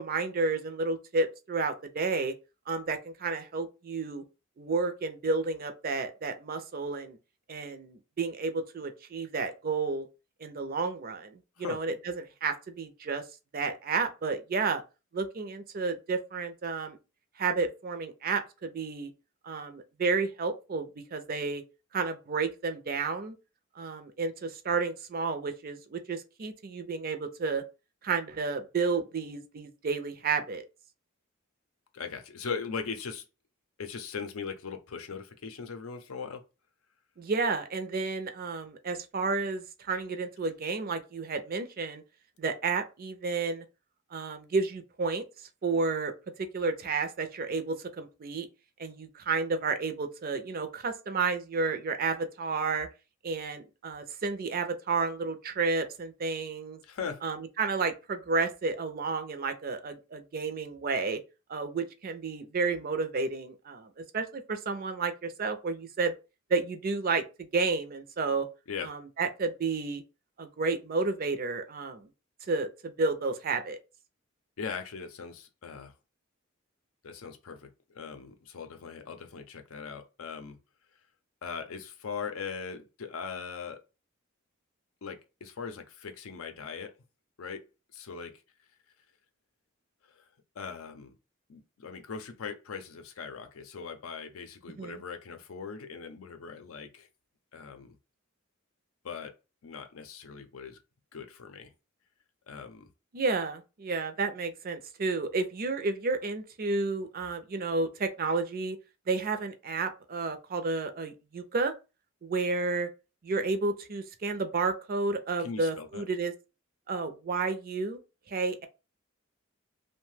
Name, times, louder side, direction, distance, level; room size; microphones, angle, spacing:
voice 1, 0.0-2.3 2.7-4.2 4.6-7.2 7.5-10.1 10.4-13.2 13.5-14.8 15.1-17.0 17.4-19.1 19.4-21.6 21.9-23.4 23.8-27.6 28.0-30.6 37.2-42.0 42.4-43.6 44.1-45.2 45.6-46.1 46.5-48.5 48.8-52.9 53.2-56.8 57.2-61.2 61.5-63.9 64.1-66.1 66.5-68.5 68.8-70.0 70.4-72.1 72.5-73.8 94.8-95.0 103.1-108.8 109.1-111.7 112.2-112.9 113.2-116.3 116.9-118.0 118.3-118.7, right 4 dB, 45° right, 0.5 m, -31 dB
voice 2, 31.9-33.2 33.8-36.4 56.8-57.2 68.7-68.9 74.6-75.9 77.0-80.6 81.4-83.8 85.0-86.9 87.4-87.7 87.9-88.4 90.1-90.2 90.5-91.2 91.5-97.1 97.5-98.0 99.0-99.3 99.6-100.8 101.1-101.7 102.5-102.9 115.4-116.0, left 5 dB, 80° left, 0.5 m, -40 dB
2.7 x 2.2 x 3.2 m
head